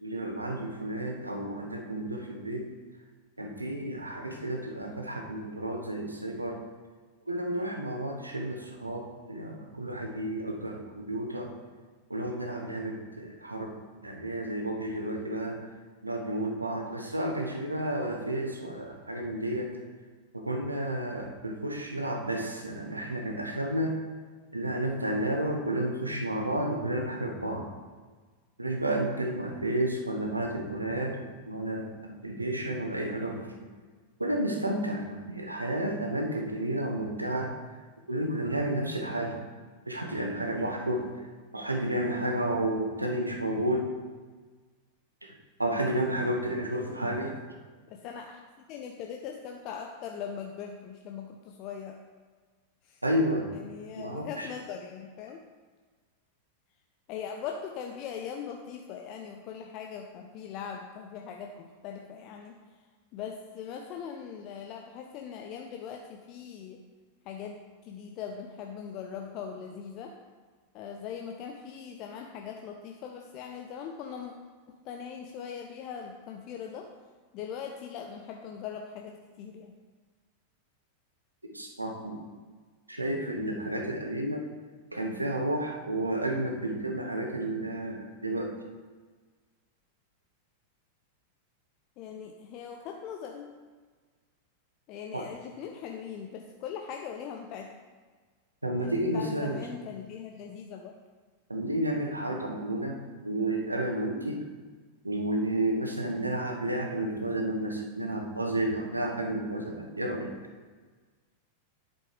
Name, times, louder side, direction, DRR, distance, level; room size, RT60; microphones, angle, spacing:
voice 1, 0.0-2.7 3.4-6.6 7.3-11.5 12.1-13.7 14.0-15.6 16.0-19.7 20.3-24.0 24.5-27.7 28.6-31.2 31.4-33.5 34.2-37.5 38.1-39.5 39.9-41.1 41.5-43.9 45.2-47.3 53.0-53.5 54.0-54.5 81.5-82.2 82.9-84.5 84.9-88.6 95.1-95.3 98.6-99.6 101.5-104.5 105.0-110.3, right 1 dB, 85° right, 2 dB, 1.2 m, -31 dB
voice 2, 47.9-48.4 48.7-52.0 52.8-53.0 53.5-55.4 57.1-62.6 63.1-66.8 67.3-70.2 70.7-74.3 74.7-76.9 77.3-79.7 92.0-93.5 94.9-97.7 98.8-100.9, left 7 dB, 40° left, 3 dB, 0.7 m, -40 dB
10.5 x 8.7 x 3.3 m, 1.4 s
figure-of-eight pair, 90°, 0 cm